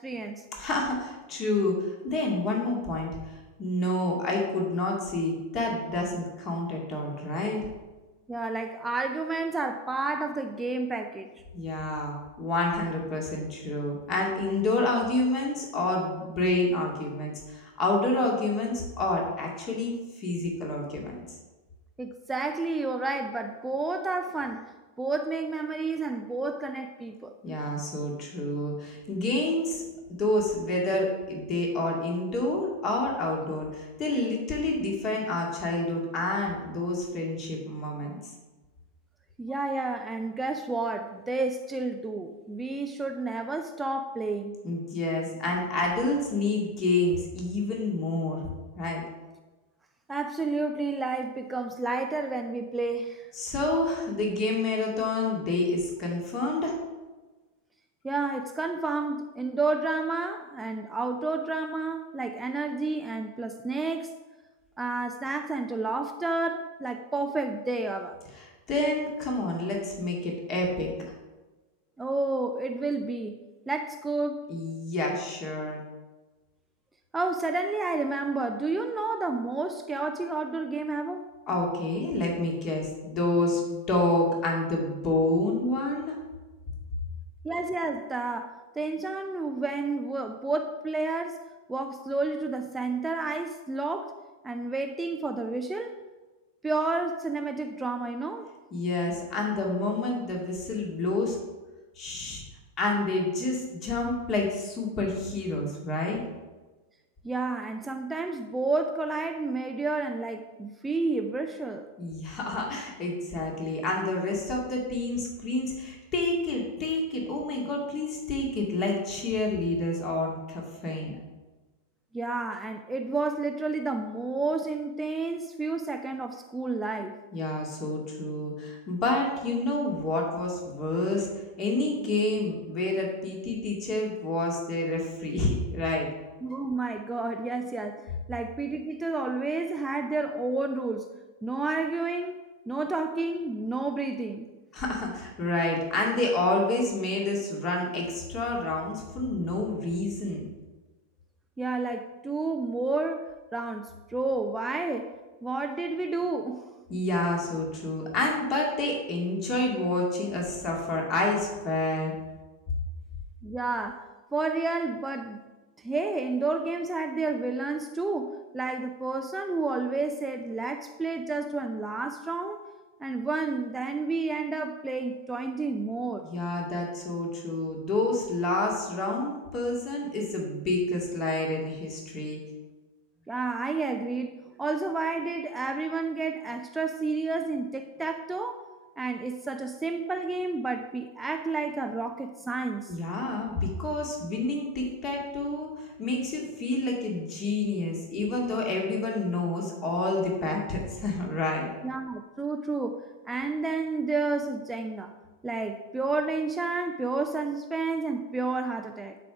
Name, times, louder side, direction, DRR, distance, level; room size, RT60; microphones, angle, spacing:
voice 1, 0.0-0.4 8.3-11.3 22.0-27.4 39.4-44.6 50.1-53.3 58.0-64.1 64.8-68.2 72.0-73.4 73.7-74.4 77.1-81.3 87.4-91.4 91.7-94.1 94.4-96.0 96.6-98.5 107.2-111.9 122.1-127.1 136.4-141.1 141.4-142.4 142.7-144.5 151.6-155.1 155.4-156.7 163.4-164.1 164.3-165.4 165.8-172.6 173.0-176.2 183.3-188.6 189.0-192.9 201.8-205.1 205.4-209.2, right 3 dB, 10° right, 5 dB, 0.6 m, -30 dB
voice 2, 0.5-7.7 11.5-21.1 27.4-29.8 30.2-38.2 44.6-48.5 48.8-49.0 53.4-56.7 68.3-70.9 74.5-75.8 81.5-86.2 98.7-101.4 102.0-102.4 102.8-106.2 112.0-121.1 127.3-131.3 131.6-136.1 144.7-150.4 156.9-162.1 176.2-182.4 192.9-201.7, left 2 dB, 30° left, -1 dB, 2.2 m, -29 dB
11.5 x 4.9 x 6.0 m, 1.2 s
figure-of-eight pair, 90°, 0 cm